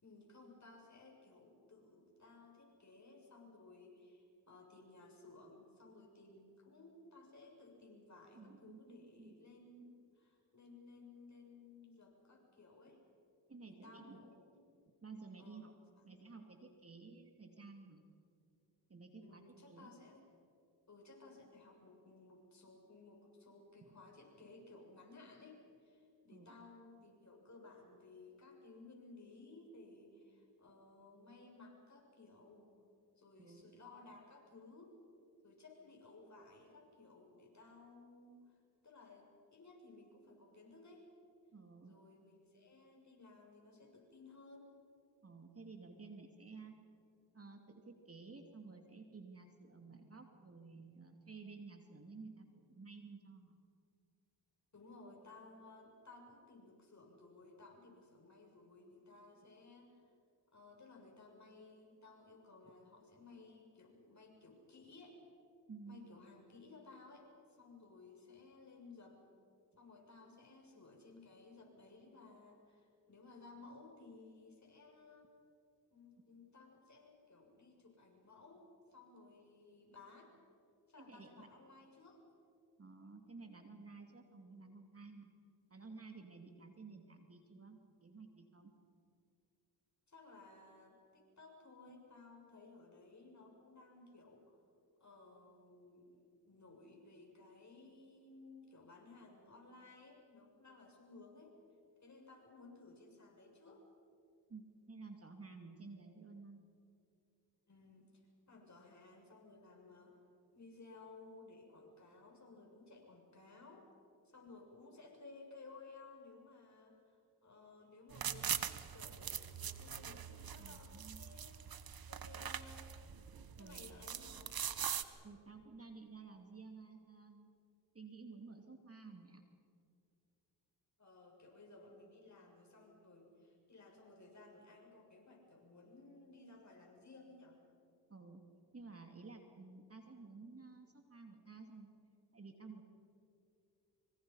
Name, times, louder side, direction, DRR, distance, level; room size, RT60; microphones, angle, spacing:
voice 1, 0.0-13.0 13.7-14.4 15.4-15.7 19.2-20.2 20.9-32.7 33.2-35.0 35.4-38.6 38.8-41.1 41.8-44.7 54.7-60.1 60.5-65.2 65.9-69.2 69.8-75.3 75.9-80.3 80.9-82.2 90.1-94.6 95.0-101.6 102.0-103.8 107.7-108.2 108.5-110.2 110.5-113.9 114.2-121.6 122.1-122.9 123.6-124.5 131.0-137.6, left 3 dB, 35° left, 1 dB, 7.2 m, -58 dB
voice 2, 8.3-9.4 13.5-14.2 15.0-18.0 18.9-19.9 26.3-26.5 33.4-33.7 41.5-42.0 45.2-46.8 47.3-53.6 65.7-66.2 81.0-81.5 82.8-85.3 85.7-88.7 104.5-106.6 120.6-121.2 123.6-123.9 125.2-127.5 127.9-129.4 138.1-138.4 138.7-141.9 142.3-142.8, right 4 dB, 30° right, 4 dB, 2.8 m, -54 dB
sound 1, 118.1-125.0, right 8 dB, 50° right, 1.3 m, -42 dB
25.5 x 24.0 x 5.7 m, 2.4 s
supercardioid pair, 50°, 46 cm